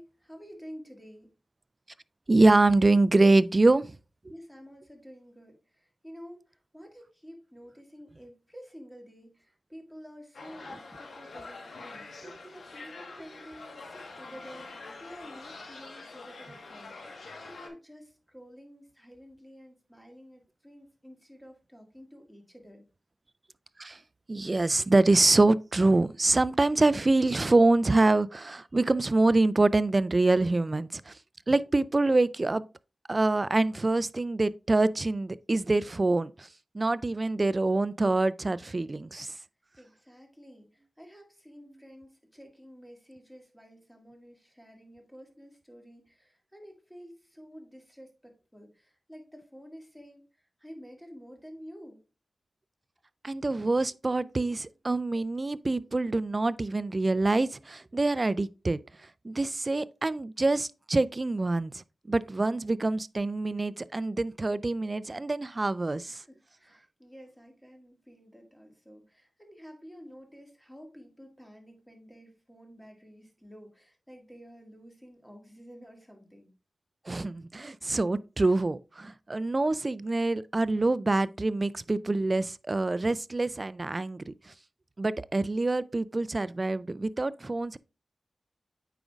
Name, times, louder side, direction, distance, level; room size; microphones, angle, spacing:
voice 1, 0.0-1.3 4.3-22.8 39.8-52.0 66.1-76.5, equal, 5° left, 1.8 m, -50 dB
voice 2, 2.3-3.9 23.8-24.0 24.3-31.1 31.5-32.6 33.1-36.5 36.7-39.3 53.2-58.8 59.2-66.2 77.1-84.3 85.0-87.8, right 2 dB, 35° right, 0.3 m, -25 dB
sound 1, 10.3-17.7, left 3 dB, 85° left, 1.2 m, -45 dB
9.0 x 5.0 x 2.4 m
wide cardioid pair, 80°, 0 cm